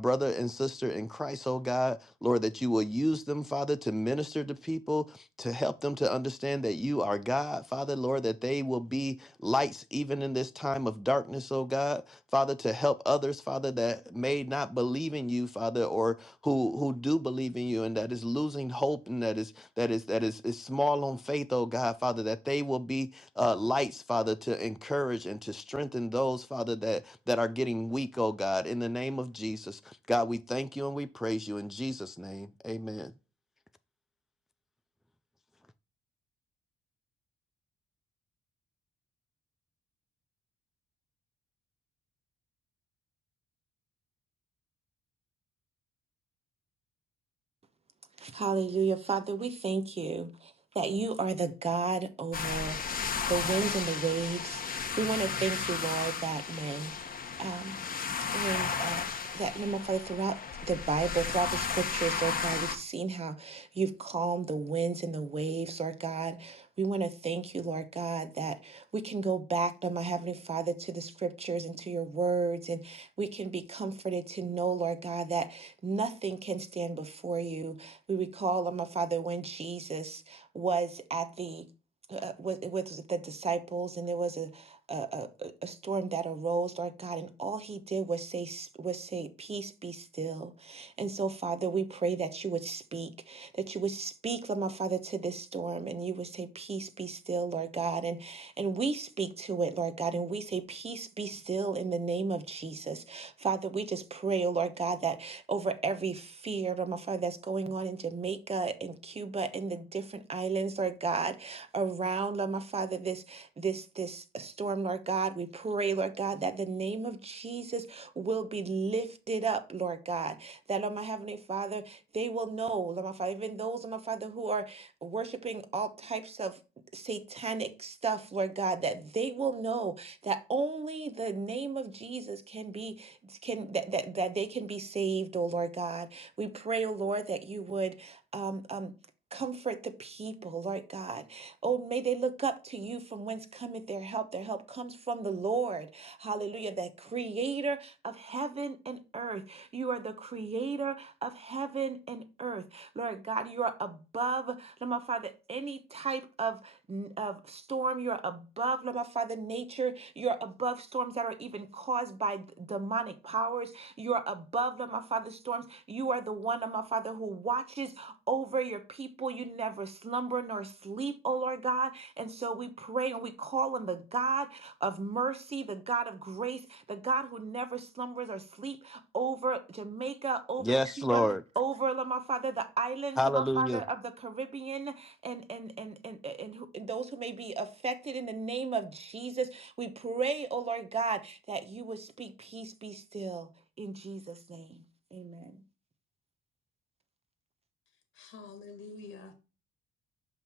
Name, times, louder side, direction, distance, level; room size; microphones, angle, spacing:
voice 1, 0.0-33.1 180.6-181.4 183.2-183.8, equal, ahead, 0.3 m, -30 dB
voice 2, 48.2-57.8 58.3-59.0 59.3-81.7 82.1-126.6 126.9-138.9 139.3-193.5 193.8-194.8 195.1-195.5, right 4 dB, 30° right, 1.1 m, -33 dB
sound 1, 52.3-62.8, left 6 dB, 45° left, 1.1 m, -34 dB
voice 3, 198.1-199.3, left 4 dB, 80° left, 2.0 m, -46 dB
5.7 x 5.4 x 4.5 m
cardioid pair, 90°, 20 cm